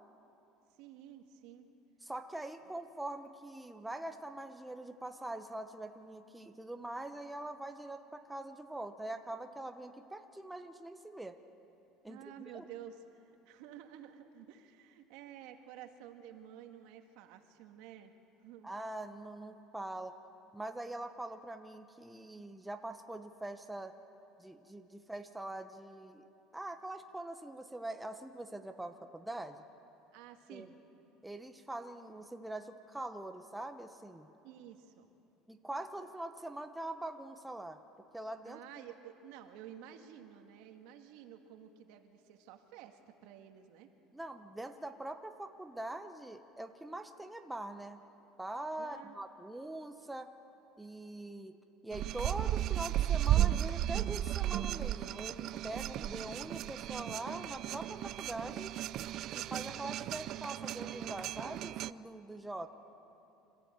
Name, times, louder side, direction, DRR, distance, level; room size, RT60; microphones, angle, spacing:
voice 1, 0.7-1.7 12.1-18.1 18.4-18.8 30.1-30.7 34.4-35.1 38.4-43.9 48.8-49.1, right 10 dB, 75° right, 5 dB, 1.8 m, -52 dB
voice 2, 2.0-11.4 12.0-12.2 12.5-12.6 18.6-20.2 20.5-23.9 24.4-26.2 26.5-29.6 30.5-30.7 31.2-34.3 35.5-37.8 38.1-38.6 44.1-48.0 48.4-50.3 50.8-51.5 51.8-58.7 59.3-62.7, right 1 dB, 5° right, 6 dB, 0.9 m, -43 dB
sound 1, 51.9-61.9, right 13 dB, 50° right, 0.4 m, -34 dB
26.5 x 15.0 x 9.0 m, 3.0 s
cardioid pair, 145°, 0 cm